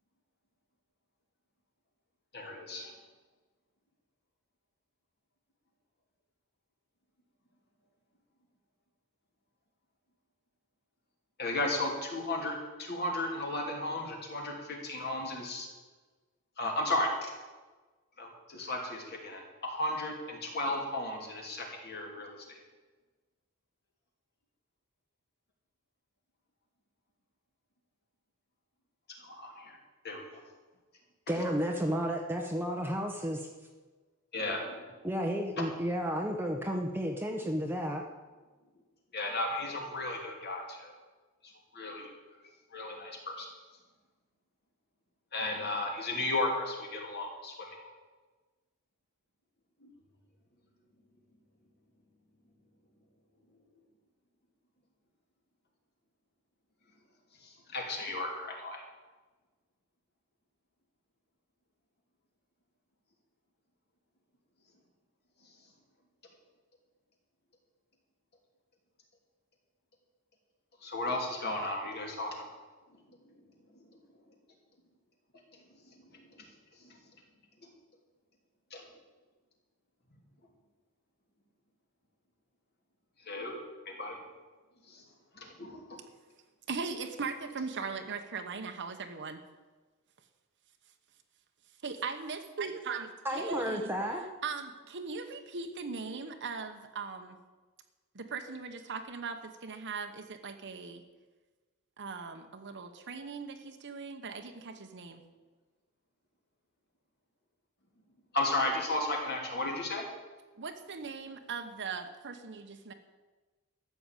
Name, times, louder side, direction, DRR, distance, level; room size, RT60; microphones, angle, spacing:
voice 1, 2.3-2.9 11.4-15.7 16.6-17.3 18.2-22.6 29.2-29.8 30.0-30.4 34.3-34.8 35.6-35.7 39.1-40.9 41.7-42.1 42.7-43.5 45.3-47.9 49.8-49.9 57.4-58.8 70.8-72.4 76.3-76.4 76.8-76.9 78.7-78.8 83.3-83.5 83.9-84.2 84.9-85.0 85.3-86.0 108.3-110.0, left 2 dB, 50° left, 1 dB, 2.9 m, -34 dB
voice 2, 31.3-33.5 35.0-38.0 93.2-94.3, equal, 10° right, 2 dB, 0.9 m, -32 dB
voice 3, 86.7-89.4 91.8-93.9 94.4-97.4 98.1-101.0 102.0-105.2 110.6-112.9, right 5 dB, 55° right, 6 dB, 1.0 m, -39 dB
13.5 x 6.9 x 9.0 m, 1.3 s
head